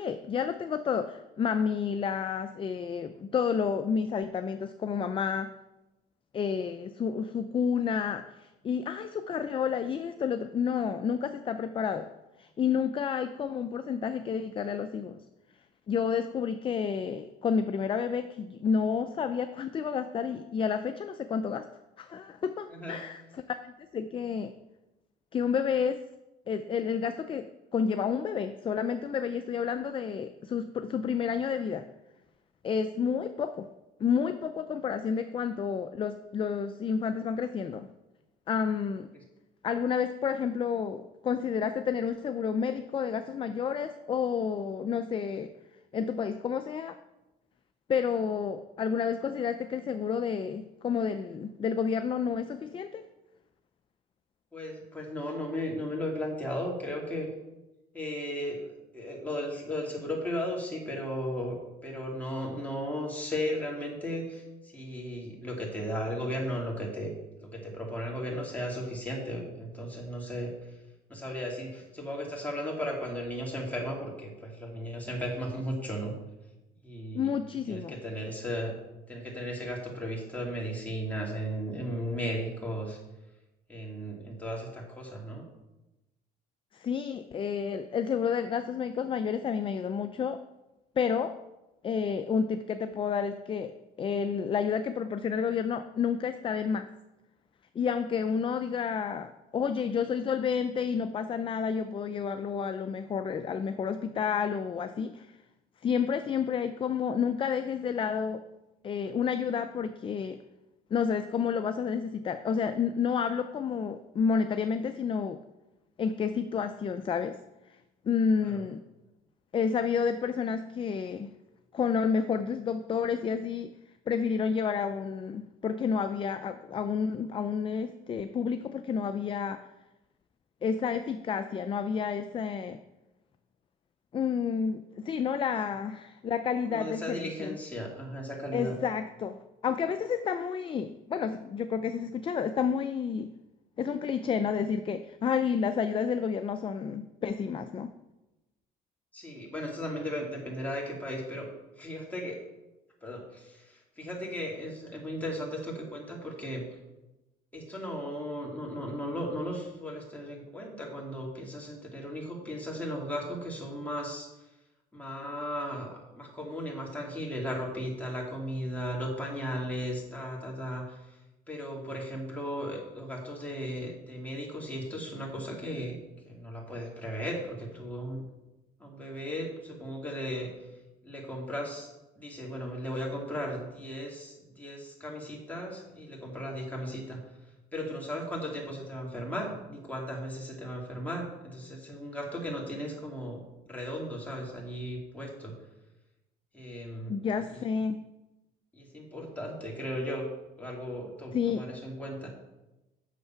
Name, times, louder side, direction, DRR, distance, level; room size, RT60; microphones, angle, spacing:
voice 1, 0.0-5.5 6.3-12.1 12.4-15.2 15.9-21.7 22.0-24.5 25.3-26.0 26.5-27.5 27.7-31.8 32.6-33.7 34.0-37.9 38.5-39.1 39.6-45.5 45.9-47.0 47.9-53.0 77.1-78.0 86.7-90.4 91.0-91.4 91.8-96.9 97.7-105.3 105.8-108.4 108.8-110.4 110.9-115.4 116.0-117.4 117.7-117.8 118.1-118.8 119.5-121.3 121.7-123.7 124.1-129.6 130.6-132.8 134.1-137.6 138.5-143.3 143.8-147.9 197.1-198.0 201.3-201.6, left 6 dB, 30° left, 9 dB, 0.4 m, -30 dB
voice 2, 54.5-57.3 57.9-61.6 61.8-67.1 67.4-70.5 71.1-76.1 76.8-77.3 77.7-78.7 79.1-83.0 83.7-85.4 118.4-118.5 136.7-138.8 149.1-151.5 151.8-152.4 153.0-156.7 157.5-164.3 164.9-165.9 166.1-171.0 171.5-176.0 176.3-178.2 178.8-180.5 181.0-181.9 182.2-187.2 187.7-193.4 193.7-195.5 196.5-197.1 197.5-197.6 198.7-200.2 200.6-202.3, equal, 10° left, -2 dB, 2.7 m, -36 dB
8.4 x 6.6 x 5.8 m, 1.0 s
cardioid pair, 110°, 17 cm